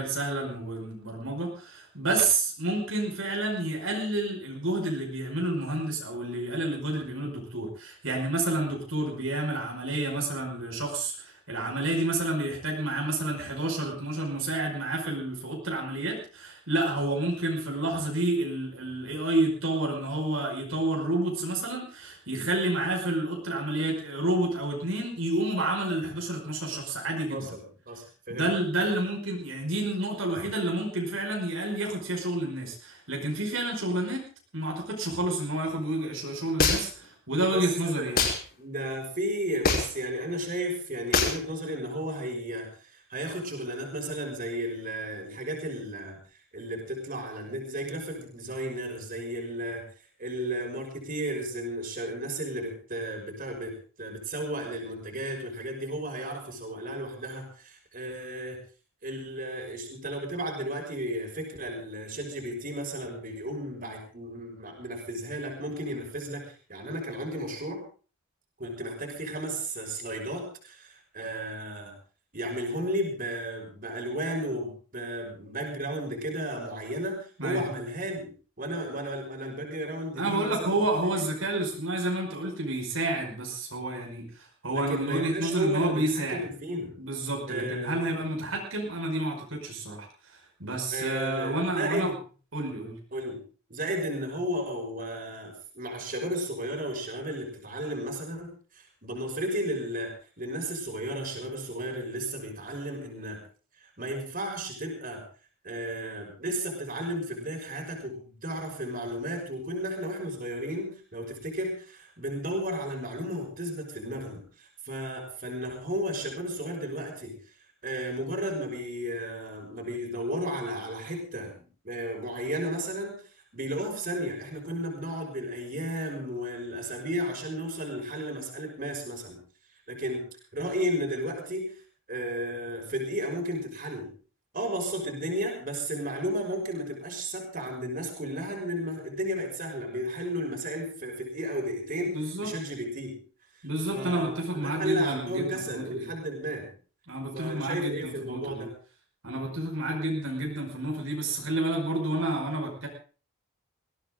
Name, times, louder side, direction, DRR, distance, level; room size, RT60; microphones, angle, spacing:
voice 1, 0.0-27.5 28.3-34.2 34.5-38.2 77.4-77.6 80.2-86.5 87.0-90.1 90.6-92.1 92.5-93.0 142.1-142.5 143.6-146.1 147.1-148.7 149.2-152.9, right 2 dB, 80° right, 0 dB, 5.6 m, -30 dB
voice 2, 27.3-28.5 37.4-38.2 38.6-46.2 46.5-58.6 59.0-67.8 68.6-72.0 72.3-80.8 81.0-81.2 84.7-86.9 87.5-88.2 90.9-92.2 93.1-93.4 93.7-100.1 100.4-103.4 104.0-105.2 105.6-117.4 117.8-121.6 121.8-123.2 123.5-129.4 129.9-130.2 130.5-131.8 132.1-134.1 134.5-143.2 143.9-146.7 147.3-148.7, equal, 45° right, 2 dB, 6.2 m, -33 dB
sound 1, 36.6-37.0 38.2-38.4 39.6-40.0 41.1-41.4, left 4 dB, 50° left, 5.6 m, -23 dB
21.0 x 17.0 x 3.9 m, 0.39 s
head